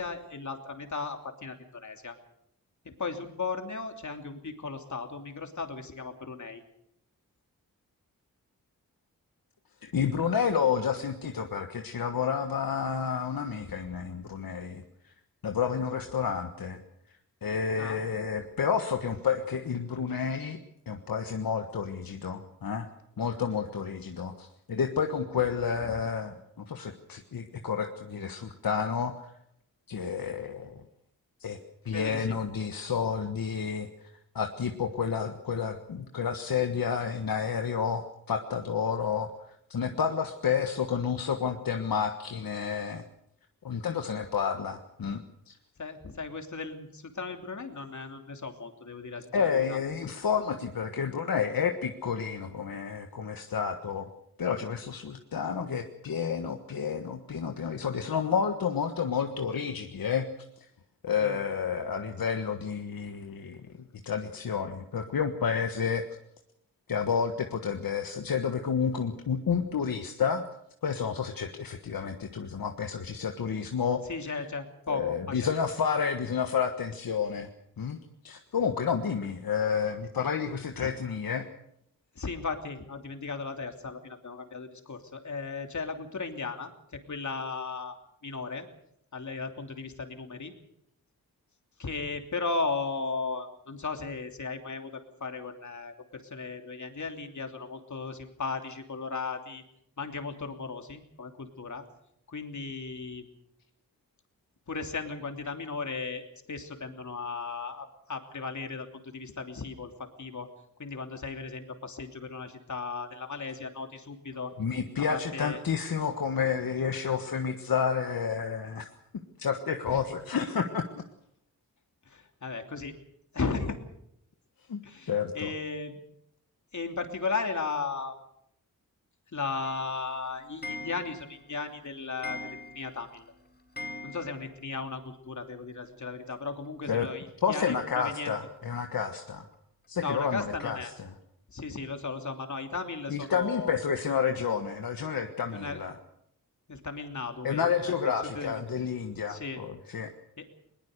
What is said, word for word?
e l'altra metà appartiene all'Indonesia. E poi sul Borneo c'è anche un piccolo stato, un microstato che si chiama Brunei. Il Brunei l'ho già sentito perché ci lavorava un'amica in, in Brunei, lavorava in un ristorante, Ah, eh, però so che, un pa- che il Brunei è un paese molto rigido, eh? Molto molto rigido, ed è poi con quel, eh, non so se se è corretto dire sultano, che è credo di pieno sì. di soldi, ha tipo quella, quella- quella sedia in aereo fatta d'oro, se ne parla spesso con non so quante macchine, ogni tanto se ne parla. Mm. Sai, sai, questo del sultano del Brunei non, non ne so molto, devo dire la sincera verità. Eh, informati perché il Brunei è piccolino come, come stato, però c'è questo sultano che è pieno, pieno, pieno, pieno di soldi. Sono molto, molto, molto rigidi, eh, Mm. eh, a livello di, di tradizioni. Per cui è un paese che a volte potrebbe essere, cioè dove comunque un, un- un turista, questo non so se c'è effettivamente turismo, ma penso che ci sia turismo, Sì, c'è, c'è poco, eh, ma c'è. bisogna fare, bisogna fare attenzione. Mm? Comunque, no, dimmi, eh, mi parlavi di queste tre etnie. Sì, infatti ho dimenticato la terza, alla fine abbiamo cambiato discorso. Eh, c'è la cultura indiana, che è quella minore al- dal punto di vista di numeri, che però non so se, se hai mai avuto a che fare con, eh, con persone provenienti dall'India, sono molto simpatici, colorati, ma anche molto rumorosi come cultura, quindi pur essendo in quantità minore, spesso tendono a, a- a prevalere dal punto di vista visivo, olfattivo, quindi quando sei per esempio a passeggio per una città della Malesia, noti subito Mi la piace parte. tantissimo come riesci a eufemizzare certe cose. Vabbè, così. Certo. E, e in particolare la, la- gli indiani sono indiani del- dell'etnia Tamil. Non so se è un'etnia o una cultura, devo dire la sincera verità, però comunque sono Cioè, forse è indiani una provenienti. casta, è una casta. Sai che No, loro una hanno le casta non è. caste. Sì, sì, lo so, lo so, ma no, i Tamil Il Tamil penso che sono. sia una regione, la regione del È una- Tamil. Nel Tamil Nadu, È un'area credo, nel sud geografica dell'India. dell'India. Sì. Oh, sì. E,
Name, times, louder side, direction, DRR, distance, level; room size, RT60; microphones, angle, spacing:
voice 1, 0.0-2.1 2.8-6.6 17.8-18.2 31.9-32.4 45.8-49.8 61.2-61.4 74.1-75.5 80.8-80.9 82.1-87.9 88.2-88.7 89.1-90.5 91.8-99.6 100.0-101.9 102.3-103.3 104.7-110.5 110.8-114.5 115.0-115.6 119.9-120.0 122.1-123.0 123.3-123.8 124.8-126.0 126.7-128.1 129.3-133.3 134.0-138.3 140.0-140.9 141.5-143.7 145.5-145.8 146.7-148.6 149.3-149.6 150.4-150.5, left 4 dB, 55° left, 5 dB, 3.0 m, -36 dB
voice 2, 9.9-14.8 15.4-16.8 17.4-20.6 20.9-22.9 23.2-26.3 26.7-29.3 29.9-30.8 31.4-31.6 31.8-33.9 34.3-39.3 39.7-43.0 43.6-45.2 49.3-54.1 54.4-60.3 61.0-66.0 66.9-70.4 70.8-74.5 74.9-77.5 77.8-78.0 78.2-81.5 114.6-118.9 119.4-121.0 124.7-124.8 125.1-125.5 136.9-137.1 137.4-139.5 139.9-140.8 143.1-145.9 147.4-150.1, left 7 dB, 75° left, 5 dB, 1.5 m, -30 dB
Clock, 129.7-134.7 135.1-135.2 135.4-135.5 135.7-135.8 137.0-137.1 137.6-137.7 138.3-138.4 138.9-139.0 139.5-139.6 140.2-140.3, left 2 dB, 30° left, 4.8 m, -43 dB
21.5 x 20.0 x 6.6 m, 0.74 s
cardioid pair, 75°, 35 cm